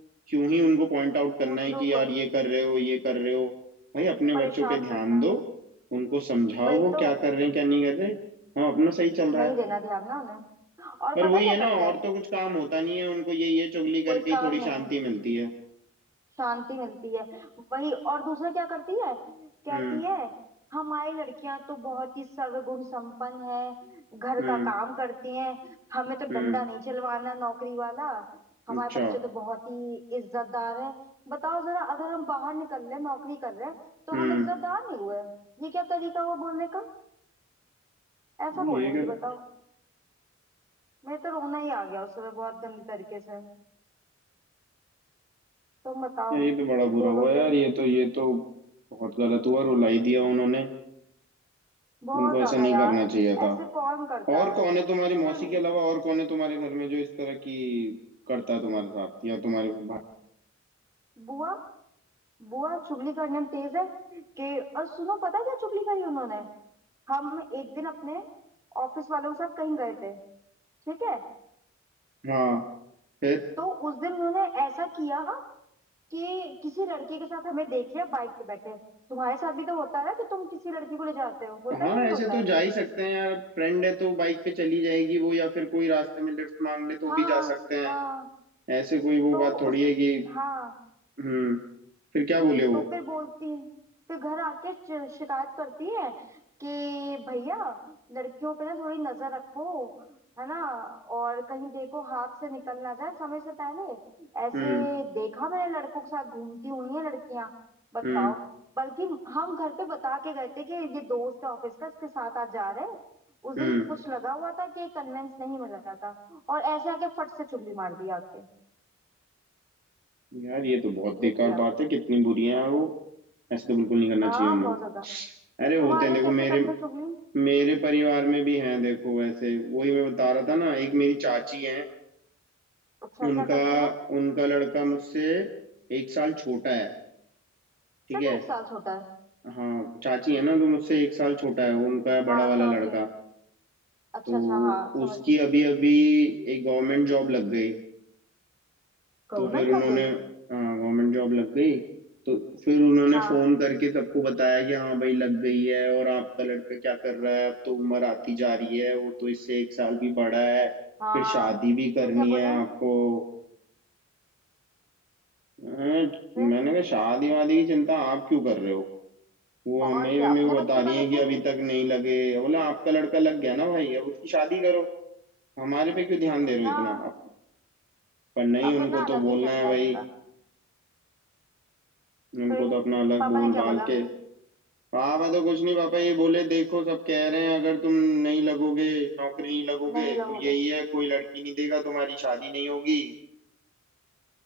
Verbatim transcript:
क्यों ही उनको point out करना है कि यार बिल्कुल। ये कर रहे हो, ये कर रहे हो। भाई अपने बच्चों पे परेशान ध्यान करना। दो, उनको समझाओ वही वो तो। क्या कर रहे हैं क्या नहीं कर रहे। हम अपना सही चल रहा नहीं है। देना ध्यान ना उन्हें। और पर पता है वही क्या है ना, करते और तो हैं? कुछ काम होता नहीं है उनको, ये ये चुगली कोई करके ही काम थोड़ी नहीं है। शांति मिलती है। शांति मिलती है। वही, और दूसरा क्या करती है? कहती हम्म। है हमारी लड़कियां तो बहुत ही सर्वगुण संपन्न है, घर का हम्म। काम करती हैं, हमें तो डंडा हम्म। नहीं चलवाना नौकरी वाला, हमारे अच्छा। बच्चे तो बहुत ही इज्जतदार है। बताओ जरा, अगर हम बाहर निकल रहे हैं, नौकरी कर रहे हैं, तो हम हम्म। इज्जतदार नहीं हुए? ये क्या तरीका हुआ बोलने का? ऐसा ये बोलेंगी, कर। बताओ। मेरे तो रोना ही आ गया उस समय, बहुत गंदे तरीके से। तुम बताओ। ये तो बड़ा बुरा हुआ बोलोगे? यार, ये तो ये तो बहुत गलत हुआ, रुलाई दिया उन्होंने। बहुत उनको ऐसा ज्यादा नहीं यार। करना चाहिए था। ऐसे कौन करता और है? कौन है तुम्हारी पता मौसी के नहीं। अलावा, और कौन है तुम्हारे घर में जो इस तरह की करता है तुम्हारे साथ, या तुम्हारे भाई? बुआ। बुआ चुगली करने में तेज है। कि और सुनो, पता है क्या चुगली करी उन्होंने? हम एक दिन अपने ऑफिस वालों के साथ कहीं गए थे, ठीक है? हाँ। फिर? तो उस दिन उन्होंने ऐसा किया कि किसी लड़के के साथ हमें देख लिया बाइक पे बैठे। तुम्हारे साथ भी तो होता है ना कि तुम किसी लड़की को ले जाते हो, होता है हाँ, या नहीं ऐसे होता तो जा है? ही सकते हैं यार, फ्रेंड है तो बाइक पे चली जाएगी वो, या फिर कोई रास्ते में लिफ्ट मांग ले तो भी जा हाँ सकते हैं। हाँ। ऐसे कोई वो तो बात उस थोड़ी है कि। हाँ। हम्म। फिर क्या बोले वो? तो फिर बोलती, फिर घर आके च- शिकायत करती है कि भैया, लड़कियों पे ना थोड़ी नजर रखो, है ना, और कहीं देखो हाथ से निकल ना जाए समय से पहले। ऐसे हम्म। देखा मैंने लड़कों के साथ घूमती हुई है लड़कियां। बताओ। हम्म। बल्कि हम घर पे बता के गए थे कि ये दोस्त है ऑफिस का, इसके साथ आज जा रहे हैं। उस दिन हम्म। कुछ लगा हुआ था कि कन्वेंस नहीं मिल रहा था, और ऐसे आके फट से चुगली मार दी आके। यार ये तो बहुत देख बेकार लिया। बात है, कितनी बुरी है यार वो। ऐसे तो बिल्कुल नहीं करना चाहिए हाँ उन्हें। बहुत ज्यादा। अरे होते हैं, तुम्हारे देखो कैसे मेरे करते चुगली? मेरे परिवार में भी हैं देखो वैसे, वही मैं बता रहा था ना, एक मेरी चाची है। अच्छा, क्या उनका करते हैं? उनका लड़का मुझसे एक साल छोटा है। ठीक है। सिर्फ एक साल छोटा है? हाँ, चाची है ना तो मुझसे एक साल छोटा है, वो उनका है बड़ा हाँ वाला समझ लड़का। गई। तो अच्छा अच्छा, हाँ समझ उसकी गई। अभी अभी एक गवर्नमेंट जॉब लग गई। तो फिर गवर्नमेंट लग उन्होंने, गई? हाँ गवर्नमेंट जॉब लग गई। तो फिर उन्होंने फोन हाँ। करके सबको बताया कि हाँ भाई लग गई है, और आपका लड़का क्या कर रहा है, अब तो उम्र आती जा रही है, वो तो इससे एक साल भी बड़ा है, फिर शादी हाँ। भी फिर क्या करनी है बोला? आपको। हैं? फिर? मैंने कहा शादी वादी की चिंता आप क्यों कर रहे हो, वो और हमें क्या, मेरे को अपने बता बच्चों का रही है कि अभी देखें। तक नहीं लगे। बोला आपका लड़का लग गया ना भाई, अब उसकी शादी करो, हमारे पे क्यों ध्यान दे रहे हो इतना हाँ। आप। पर नहीं, उनको अपना तो अलग ही बोलना है चलता है भाई। इनका। उनको फिर तो अपना अलग पापा ने बोल क्या बाल बोला? के। पापा तो कुछ नहीं, पापा ये बोले देखो सब कह रहे हैं अगर तुम नहीं लगोगे, नौकरी नहीं लगोगे नहीं तो लगोगे? यही है, कोई लड़की नहीं देगा, तुम्हारी शादी नहीं होगी।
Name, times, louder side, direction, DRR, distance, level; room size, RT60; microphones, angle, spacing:
voice 1, 0.3-3.5 3.9-5.4 5.9-8.2 8.6-9.5 11.2-15.5 19.7-20.0 24.4-24.7 26.3-26.6 28.7-29.2 34.1-34.5 38.6-39.1 46.3-48.4 48.9-50.7 52.1-53.6 54.3-58.0 58.3-60.0 72.2-72.6 73.2-73.4 81.7-87.9 88.7-90.3 91.2-91.6 92.1-92.9 104.5-104.9 108.0-108.3 113.6-113.9 120.3-122.9 123.5-124.8 125.0-125.3 125.6-126.7 127.3-131.9 133.2-135.5 135.9-136.9 138.1-138.4 139.4-143.1 144.3-147.8 149.4-150.2 150.5-151.8 152.3-160.7 161.1-163.2 165.6-168.9 169.7-174.9 175.6-177.1 178.4-180.0 182.3-184.1 184.9-193.1, right 1 dB, 45° right, 2 dB, 2.2 m, -25 dB
voice 2, 1.4-2.1 4.3-5.3 6.6-7.1 9.3-10.4 10.8-11.9 14.1-14.9 16.4-20.3 20.7-28.2 28.7-31.0 31.3-33.7 34.1-35.3 35.6-36.9 38.4-39.4 41.0-43.5 45.8-46.5 46.8-47.5 52.0-53.0 53.4-54.6 55.2-55.6 61.2-61.7 62.4-66.5 67.1-68.3 68.7-70.2 70.9-71.2 73.6-75.4 76.1-78.8 79.1-82.4 87.1-87.6 87.8-88.3 89.3-89.7 90.3-90.7 92.7-93.7 94.1-107.5 107.9-108.4 108.8-113.0 113.4-118.5 121.2-121.6 124.2-125.1 125.8-127.2 133.2-133.9 138.1-139.0 142.3-143.0 144.1-145.2 149.3-150.1 153.1-153.4 161.0-161.6 162.0-162.6 166.4-166.5 169.8-171.2 176.6-177.0 178.6-180.1 182.5-182.8 183.2-183.9 189.9-190.6, right 1 dB, 15° right, 5 dB, 4.0 m, -32 dB
29.5 x 24.5 x 3.7 m, 0.72 s
head